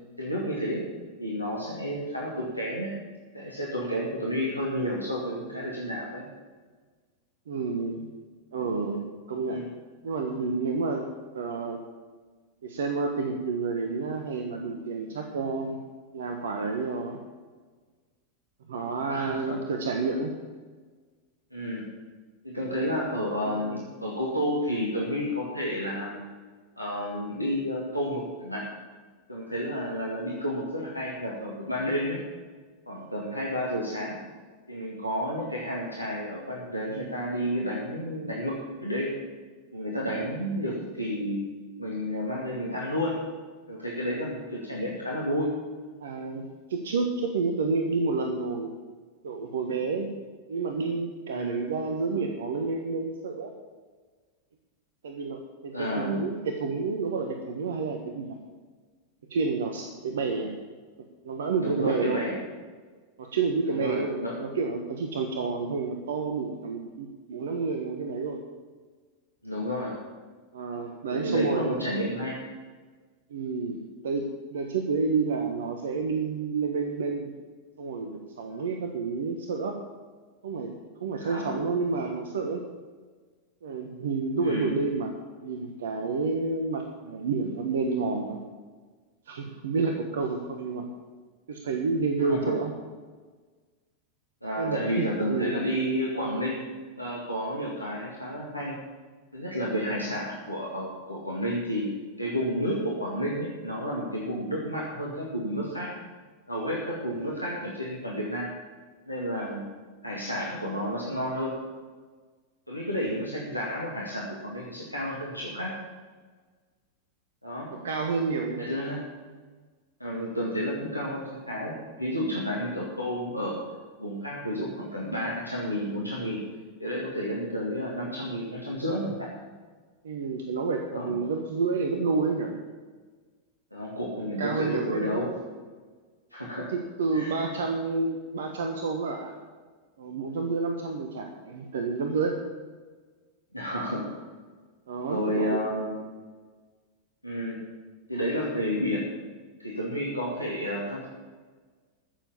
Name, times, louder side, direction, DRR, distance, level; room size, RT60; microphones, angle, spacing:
voice 1, 0.2-0.8 1.2-2.9 3.3-6.2 9.5-9.6 19.1-19.6 21.5-21.9 22.4-26.2 26.8-28.6 29.3-32.2 32.9-34.2 34.7-39.1 39.7-41.4 41.8-43.2 43.7-45.5 51.3-51.6 55.7-56.2 61.6-62.4 63.7-64.4 69.4-70.0 71.1-72.3 81.2-81.6 84.4-84.7 92.3-92.5 94.4-96.6 97.0-98.7 99.3-101.9 102.2-105.9 106.5-108.5 109.1-109.6 110.0-111.5 112.7-115.7 117.4-117.7 118.6-119.0 120.0-123.6 124.0-126.4 126.8-129.3 130.9-131.1 133.7-135.3 136.3-136.7 137.1-137.5 143.5-144.1 145.1-146.0 147.2-147.6 148.1-149.0 149.6-151.1, equal, 90° left, -4 dB, 2.0 m, -31 dB
voice 2, 7.5-8.1 8.5-9.6 10.0-11.1 11.3-11.8 12.6-15.8 16.1-17.2 18.7-20.3 23.4-23.8 46.0-48.7 49.2-50.1 50.5-53.5 55.0-58.4 59.3-60.5 61.2-62.2 63.2-68.4 70.5-71.8 73.3-77.3 77.8-79.7 80.4-80.7 81.0-82.6 83.6-85.1 85.4-88.4 89.3-90.9 91.5-92.7 94.6-95.6 117.7-118.6 130.0-132.5 134.3-135.2 136.6-139.4 140.0-142.4 144.9-145.6, right 4 dB, 65° right, 4 dB, 1.2 m, -29 dB
14.5 x 7.1 x 7.3 m, 1.4 s
figure-of-eight pair, 90°, 0 cm